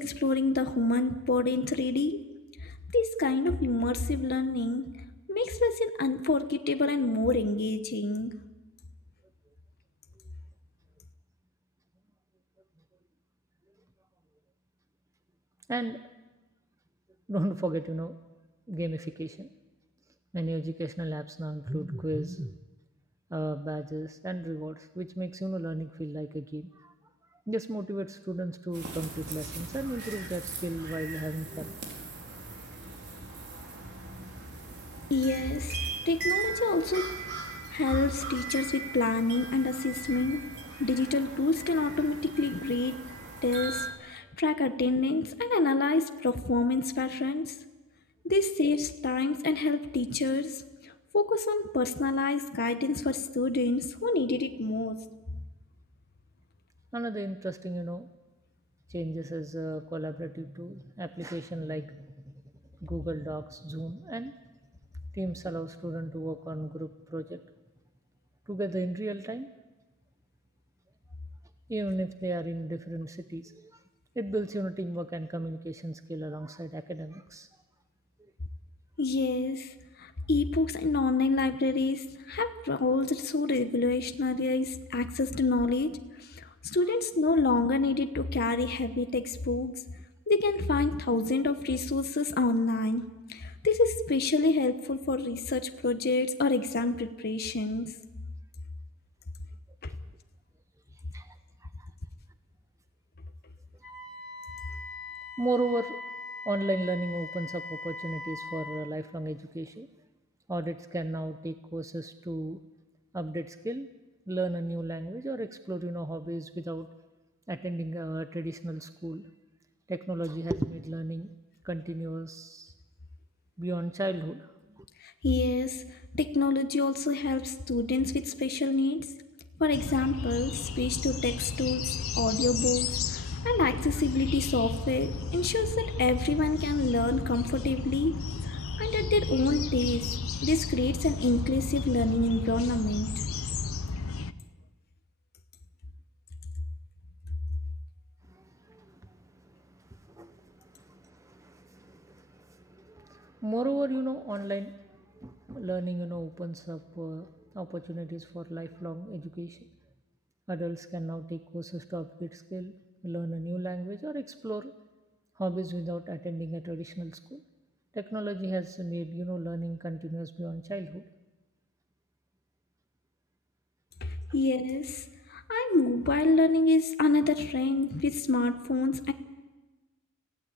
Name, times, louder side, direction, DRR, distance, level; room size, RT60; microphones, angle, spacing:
voice 1, 0.0-2.2 2.6-4.8 5.3-8.3 35.1-35.7 36.1-37.1 37.7-40.4 40.8-43.0 43.4-47.5 48.2-50.5 50.8-55.0 79.0-79.7 80.0-86.0 86.4-89.7 90.3-93.0 93.3-97.9 99.8-99.9 125.2-125.8 126.1-129.1 129.6-138.2 138.4-143.1 174.0-175.0 175.3-179.1, left 3 dB, 50° left, 8 dB, 1.1 m, -27 dB
voice 2, 15.7-16.0 17.3-18.1 18.7-19.5 20.3-22.6 23.3-26.9 27.5-31.8 56.9-58.1 58.9-62.1 62.8-64.3 65.1-67.4 68.5-69.5 71.7-73.8 74.2-77.5 86.9-87.0 101.1-101.4 101.6-101.7 105.4-106.0 106.5-109.9 110.5-112.6 113.1-113.9 114.3-116.9 117.5-119.3 119.9-121.3 121.6-122.7 123.6-124.9 148.3-157.3 157.5-159.7 160.5-162.7 163.0-164.7 165.4-167.4 167.9-171.0, right 1 dB, 15° right, 10 dB, 0.7 m, -35 dB
sound 1, 28.7-43.9, right 4 dB, 55° right, 4.5 m, -39 dB
Wind instrument woodwind instrument, 103.8-108.9, left 3 dB, ahead, 5.3 m, -41 dB
sound 2, 129.7-144.3, left 4 dB, 75° left, 0.8 m, -33 dB
25.5 x 16.5 x 8.4 m, 1.2 s
head